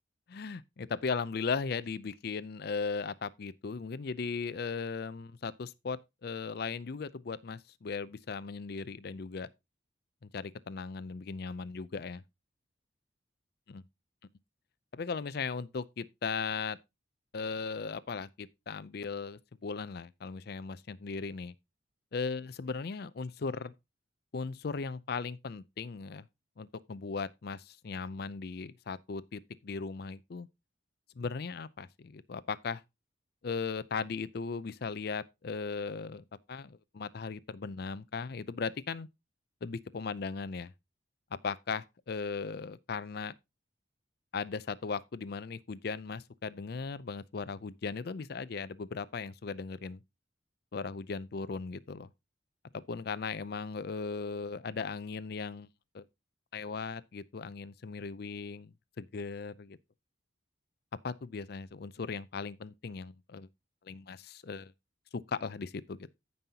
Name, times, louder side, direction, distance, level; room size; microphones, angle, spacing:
voice 1, 0.3-9.5 10.2-12.2 13.7-13.8 14.9-16.8 17.3-21.5 22.1-23.7 24.3-26.2 26.6-30.5 31.2-32.8 33.4-39.1 39.6-40.7 41.4-43.3 44.3-50.0 50.7-52.1 52.7-55.7 55.9-56.0 56.5-59.8 61.0-63.5 63.8-64.7 65.1-66.1, left 5 dB, 55° left, 0.5 m, -37 dB
15.0 x 5.4 x 2.8 m
head